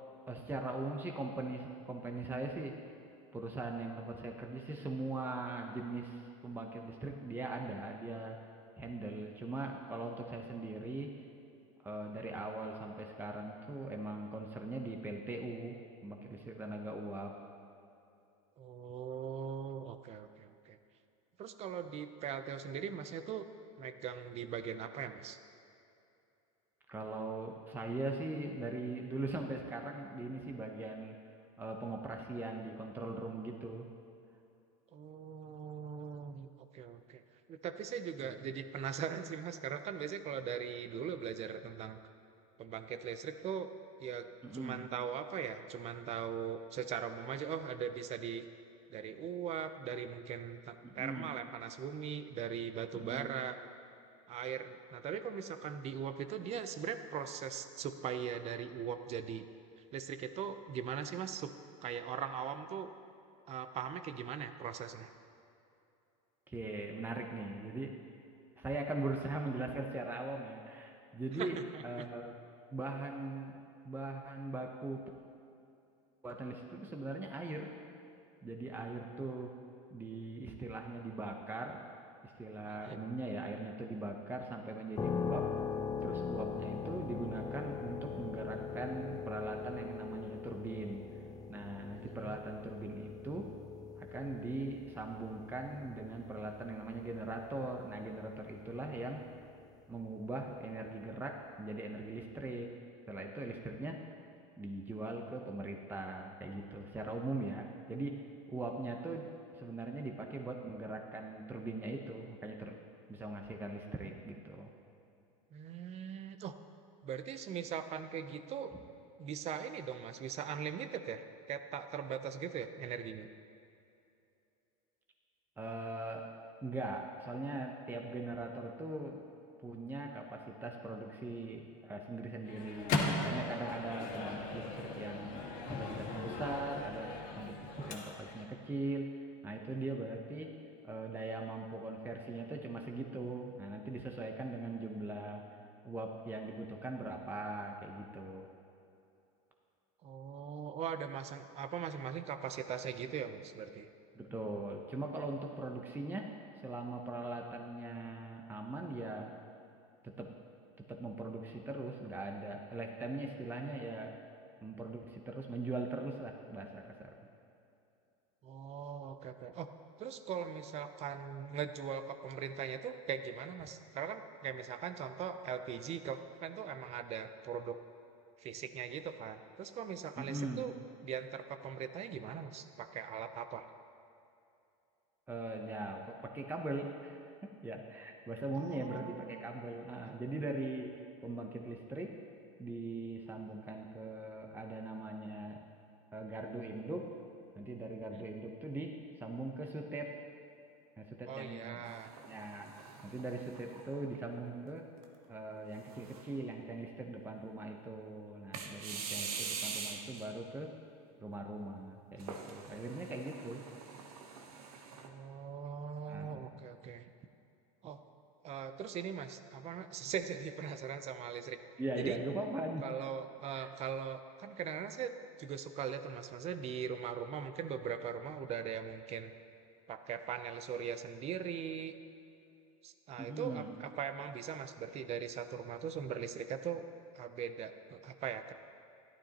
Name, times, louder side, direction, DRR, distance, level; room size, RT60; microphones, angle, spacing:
voice 1, 0.3-2.8 3.3-8.4 8.8-11.3 11.8-15.7 16.0-17.4 26.9-31.2 31.6-33.9 38.3-38.4 44.4-44.9 50.8-51.3 52.9-53.3 66.5-67.9 68.6-72.3 72.7-73.6 73.8-75.1 76.2-77.9 78.4-79.5 79.9-81.8 82.2-85.5 86.0-91.0 91.5-93.5 94.0-99.3 99.9-102.7 103.1-104.0 104.6-112.7 113.1-114.7 125.6-126.3 126.6-129.2 129.6-132.9 133.2-140.6 140.8-148.5 154.1-156.3 156.6-159.4 160.0-160.3 160.8-164.2 164.6-167.1 180.2-180.6 185.3-192.2 192.6-195.6 196.1-197.2 197.6-200.2 201.0-201.8 202.3-202.7 203.0-204.9 205.3-210.8 211.2-213.7 216.1-216.5 221.8-222.9 223.6-223.7 233.2-233.7, right 2 dB, 10° right, 2 dB, 0.8 m, -41 dB
voice 2, 18.6-20.8 21.4-23.5 23.8-25.4 34.9-36.5 36.7-37.2 37.5-42.0 42.6-43.7 44.0-44.3 44.5-48.5 48.9-53.6 54.3-59.4 59.9-61.5 61.8-62.9 63.5-65.1 71.4-72.0 82.8-83.0 91.9-92.4 115.5-116.6 117.0-118.7 119.2-123.3 150.0-153.9 168.4-169.7 170.0-177.8 178.4-180.7 181.0-183.7 188.6-189.5 189.9-190.1 198.2-198.3 201.3-202.1 208.9-209.4 215.0-217.1 217.8-218.0 218.4-221.6 222.0-222.2 222.8-229.3 229.9-231.9 232.8-236.9 237.1-238.5, right 8 dB, 35° right, 10 dB, 0.6 m, -40 dB
sound 1, 85.0-99.6, left 6 dB, 20° left, 0.5 m, -42 dB
Microwave oven, 132.4-138.5, left 2 dB, 45° left, 1.9 m, -38 dB
sound 2, 201.9-204.4 205.0-205.1 205.8-206.4 208.5-210.3 212.2-215.1, right 6 dB, 90° right, 1.1 m, -44 dB
14.0 x 11.5 x 3.0 m, 2.7 s
supercardioid pair, 120°, 18 cm